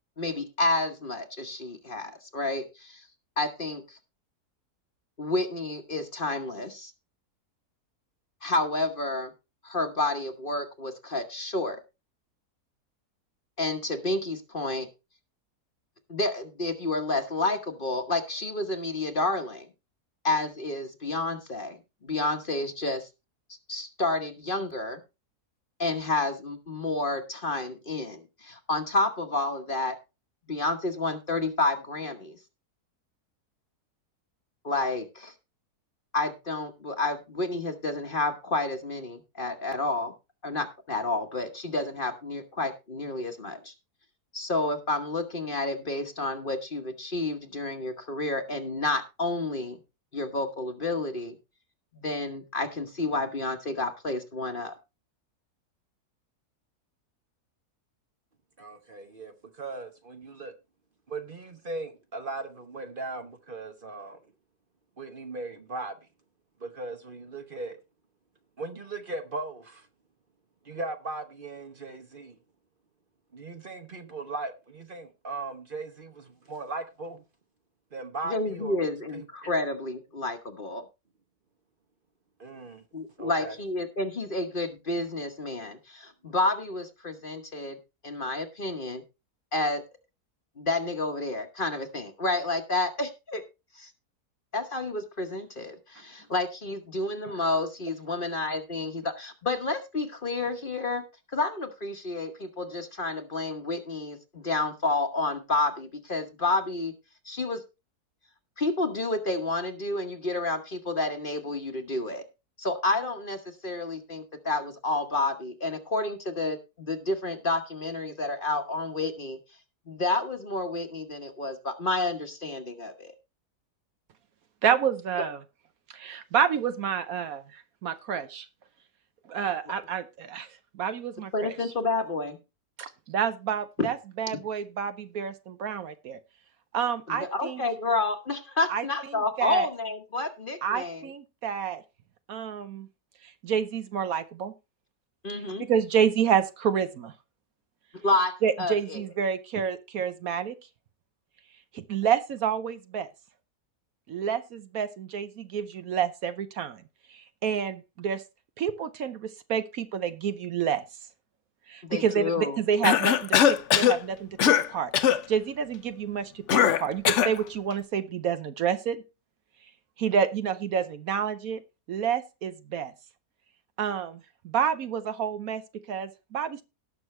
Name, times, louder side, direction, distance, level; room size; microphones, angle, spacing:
voice 1, 0.2-3.1 3.4-4.0 5.2-6.9 8.4-9.3 9.6-11.8 13.6-14.9 16.1-19.7 20.2-23.1 23.7-25.0 25.8-30.0 30.5-32.4 34.6-35.3 36.1-40.1 40.4-43.7 44.3-49.8 50.1-51.4 51.9-54.7 78.2-80.8 82.9-87.8 88.0-89.0 89.5-89.8 90.6-93.4 93.7-93.9 94.5-101.0 101.3-106.9 107.2-107.6 108.6-112.2 112.6-119.4 119.9-123.1 131.3-132.4 133.8-133.9 137.1-141.1 145.2-145.6 147.9-149.0 161.8-162.6, left 2 dB, 35° left, 1.2 m, -30 dB
voice 2, 58.6-60.5 61.1-64.2 65.0-66.0 66.6-67.8 68.6-69.9 70.6-72.4 73.3-77.2 77.9-78.8 79.1-79.5 82.4-82.8 83.2-83.6, right 3 dB, 40° right, 1.0 m, -38 dB
voice 3, 124.6-125.4 125.9-128.5 129.3-130.5 130.7-131.5 132.8-136.2 136.7-137.6 138.7-138.8 139.4-139.7 140.6-141.8 142.3-142.9 143.4-144.5 145.6-147.1 148.4-150.6 151.7-153.1 154.1-156.8 157.1-158.2 158.6-160.8 161.7-169.0 170.0-171.6 171.9-172.9 173.8-176.6, right 7 dB, 70° right, 1.2 m, -29 dB
Cough, 162.8-164.0 164.4-164.7 164.9-165.2 166.5-167.4, left 10 dB, 60° left, 0.9 m, -20 dB
18.5 x 6.2 x 3.1 m
omnidirectional pair, 1.7 m